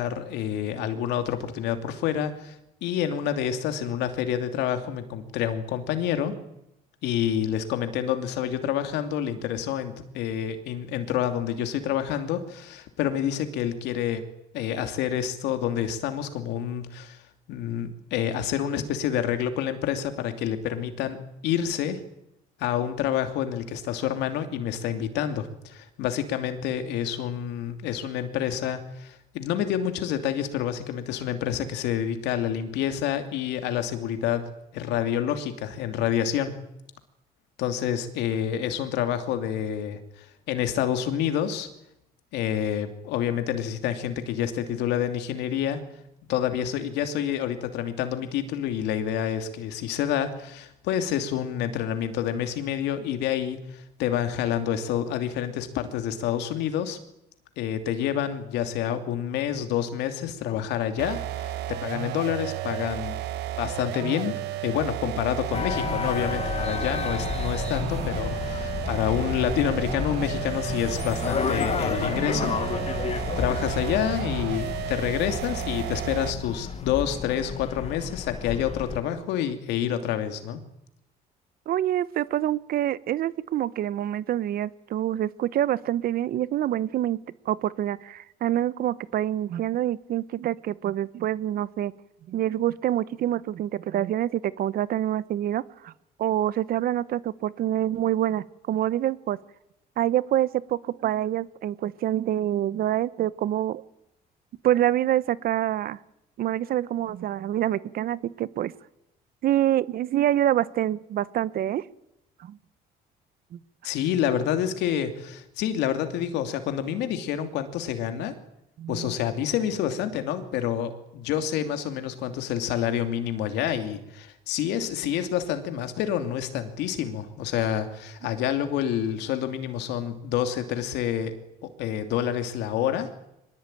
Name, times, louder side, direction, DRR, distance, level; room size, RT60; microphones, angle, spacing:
voice 1, 0.0-2.6 2.8-6.4 7.0-14.2 14.5-17.2 17.5-22.0 22.6-36.5 37.6-40.0 40.5-41.7 42.3-45.8 46.3-57.0 57.6-63.2 63.6-72.5 73.4-80.6 113.8-118.3 118.9-131.4 131.6-133.2, left 9 dB, 85° left, 8 dB, 2.8 m, -28 dB
sound 1, 61.0-76.5, right 13 dB, 85° right, 1.3 m, -33 dB
sound 2, 65.5-79.0, left 6 dB, 40° left, 1.4 m, -31 dB
voice 2, 81.7-87.2 87.5-91.9 92.3-95.9 96.2-99.4 100.0-103.8 104.6-106.0 106.4-108.7 109.4-111.8 112.4-112.6 113.5-113.6 118.8-119.1, right 12 dB, 60° right, 18 dB, 1.0 m, -26 dB
24.0 x 20.0 x 9.1 m, 0.84 s
cardioid pair, 110°, 17 cm